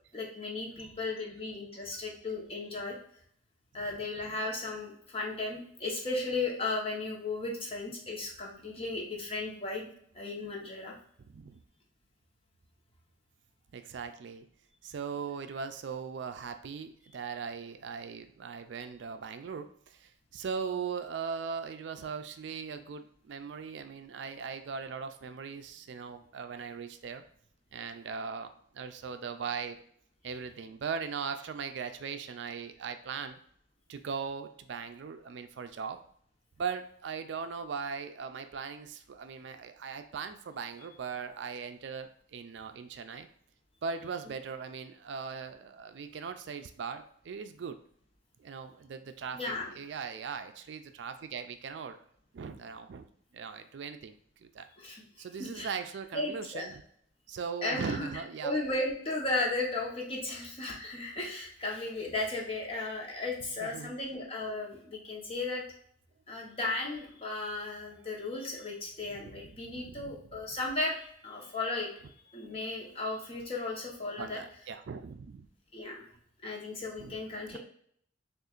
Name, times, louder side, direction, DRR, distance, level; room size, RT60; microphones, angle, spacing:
voice 1, 0.1-3.0 3.7-9.9 10.1-11.0 49.3-49.7 54.8-55.0 55.4-55.7 56.1-56.7 57.6-58.1 58.4-65.6 66.3-71.9 72.3-74.4 75.7-76.1 76.4-77.6, left 2 dB, 30° left, -2 dB, 1.0 m, -35 dB
voice 2, 11.2-11.6 13.7-14.4 14.8-27.2 27.7-29.8 30.2-33.4 33.9-36.0 36.6-43.3 43.8-47.8 48.4-52.0 52.3-53.1 53.3-54.7 55.2-56.8 57.3-58.5 63.6-63.9 69.1-70.1 70.5-70.6 71.4-71.5 74.2-75.5 77.0-77.2 77.5-77.6, right 6 dB, 65° right, 8 dB, 0.4 m, -39 dB
6.5 x 2.4 x 2.4 m, 0.63 s
head